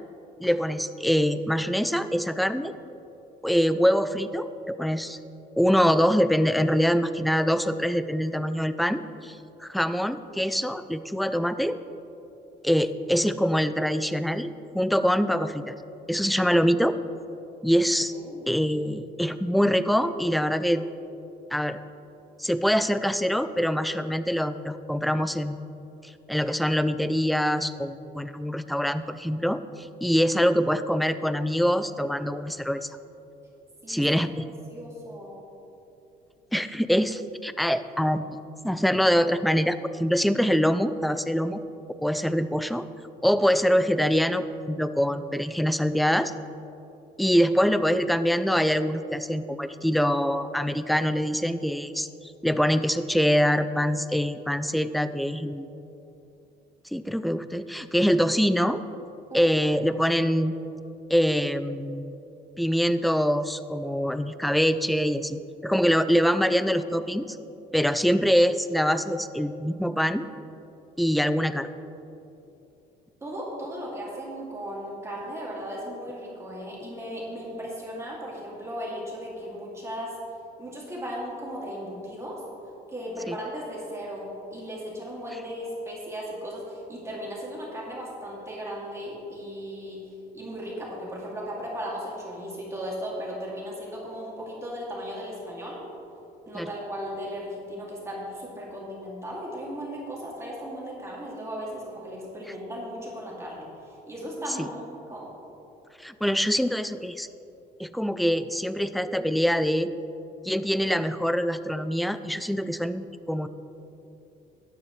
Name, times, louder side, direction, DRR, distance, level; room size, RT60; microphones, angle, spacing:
voice 1, 0.4-2.7 3.4-5.2 5.6-11.8 12.6-15.7 16.1-17.0 17.6-18.1 18.5-20.8 21.5-21.8 22.4-25.6 26.0-32.9 33.9-34.5 36.5-38.2 38.6-41.6 42.0-42.8 43.2-46.3 47.2-55.7 56.9-58.8 59.3-60.6 61.1-62.1 62.6-67.4 67.7-70.2 71.0-71.7 83.3-83.4 96.5-96.7 104.6-104.7 106.0-107.3 107.8-109.9 110.4-113.5, equal, ahead, 12 dB, 0.3 m, -24 dB
voice 2, 18.1-18.7 33.8-34.0 34.7-35.4 59.3-59.4 59.9-60.0 73.2-80.1 80.6-82.4 82.9-90.0 90.3-95.8 96.5-105.3, equal, 15° right, -5 dB, 2.4 m, -36 dB
13.0 x 10.0 x 3.2 m, 2.9 s
cardioid pair, 110°, 17 cm